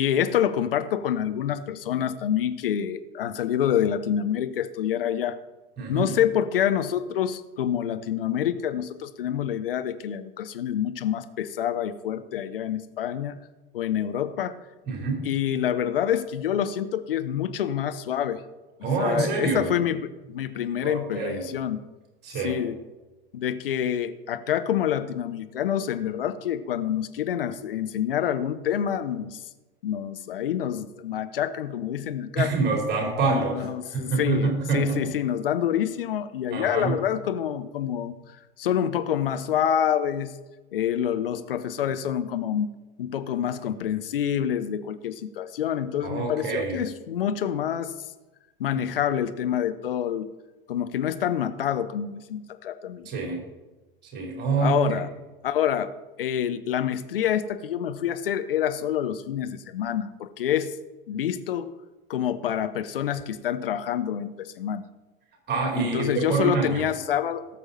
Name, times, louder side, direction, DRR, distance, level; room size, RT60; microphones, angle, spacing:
voice 1, 0.0-5.4 5.9-13.5 13.7-14.6 15.2-18.4 19.0-21.8 22.3-22.8 23.3-29.4 29.8-32.5 33.2-38.1 38.6-40.3 40.7-42.7 43.0-48.1 48.6-50.3 50.7-53.1 54.6-55.1 55.4-60.8 61.1-61.7 62.1-64.8 65.8-67.4, left 9 dB, 70° left, 10 dB, 0.9 m, -27 dB
voice 2, 5.8-6.1 14.8-15.2 18.8-19.7 20.8-21.4 22.2-22.6 32.4-33.7 33.9-35.0 36.5-37.0 46.0-46.8 53.0-53.4 54.0-55.0 65.5-66.9, right 4 dB, 35° right, -1 dB, 4.2 m, -26 dB
17.5 x 6.8 x 4.3 m, 1.1 s
figure-of-eight pair, 75°, 29 cm